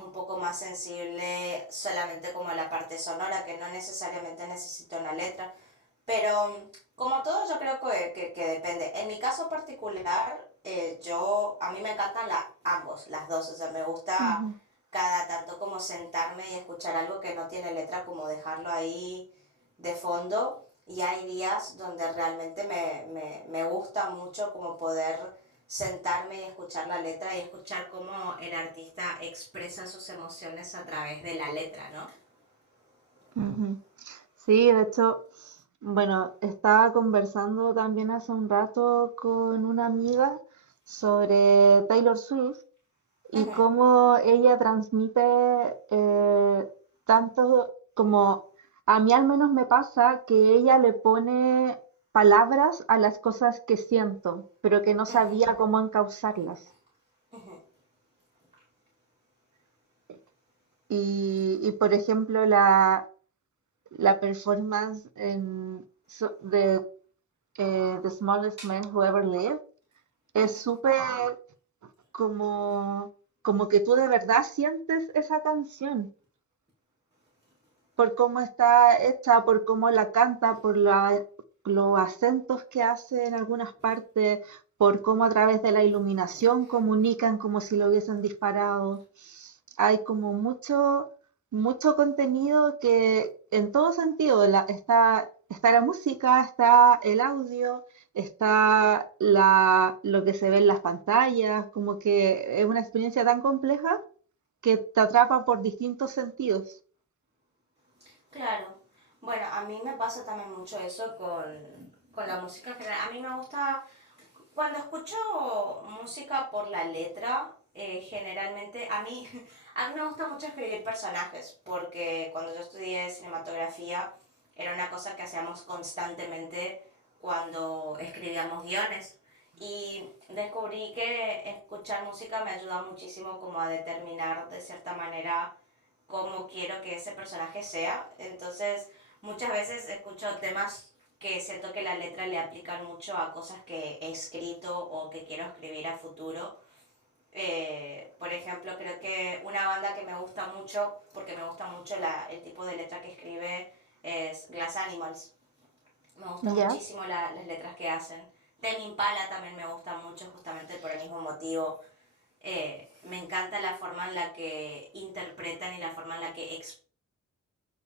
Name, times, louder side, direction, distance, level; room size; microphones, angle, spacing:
voice 1, 0.0-5.7 6.1-6.7 7.0-14.4 14.9-19.2 19.8-20.5 20.9-25.3 25.7-32.2 43.3-43.6 55.1-55.3 57.3-57.6 68.6-68.7 70.4-70.6 86.4-86.5 108.0-114.3 114.5-124.1 124.6-126.8 127.2-135.5 136.1-140.9 141.2-146.8 147.3-153.7 154.0-155.3 156.2-158.2 158.6-161.9 162.4-166.7, equal, 20° right, 2.6 m, -34 dB
voice 2, 14.2-14.5 33.4-33.8 34.1-34.2 34.5-35.1 35.8-40.4 40.9-42.5 43.3-46.6 47.1-47.7 48.0-48.4 48.9-51.8 52.1-56.6 60.9-63.0 64.0-65.8 66.1-66.8 67.6-69.6 70.3-71.4 72.1-73.1 73.4-76.1 78.0-81.2 81.6-89.0 89.4-89.5 89.8-91.0 91.5-95.2 95.5-97.8 98.2-104.0 104.6-106.6 156.4-156.8, right 7 dB, 65° right, 0.7 m, -23 dB
8.2 x 4.3 x 3.6 m
wide cardioid pair, 105°, 32 cm